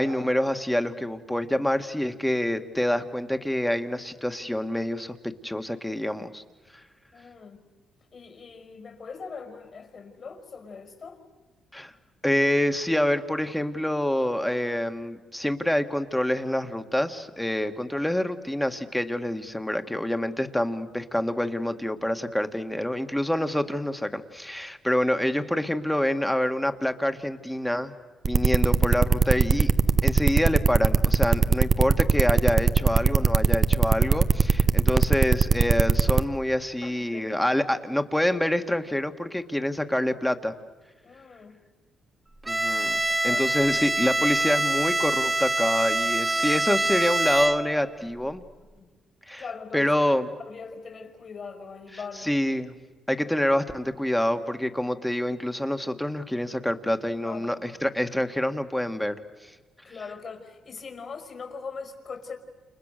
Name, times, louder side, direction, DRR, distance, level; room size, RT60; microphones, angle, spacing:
voice 1, 0.0-5.2 5.4-6.4 11.7-11.9 12.2-27.9 28.3-29.7 30.0-40.5 42.5-48.4 49.3-49.4 49.7-50.3 51.9-52.7 53.1-59.2, left 1 dB, 5° left, 8 dB, 1.9 m, -26 dB
voice 2, 7.1-7.6 8.1-11.2 34.6-34.9 36.8-37.6 41.0-41.6 42.8-43.8 48.7-48.9 49.4-49.9 50.5-52.3 57.2-57.6 59.8-62.4, left 5 dB, 50° left, 6 dB, 5.5 m, -41 dB
sound 1, 28.2-36.2, right 5 dB, 40° right, 0.8 m, -19 dB
Bowed string instrument, 42.5-47.9, right 2 dB, 15° right, 1.0 m, -25 dB
29.5 x 29.0 x 6.8 m, 1.3 s
cardioid pair, 90°, 0 cm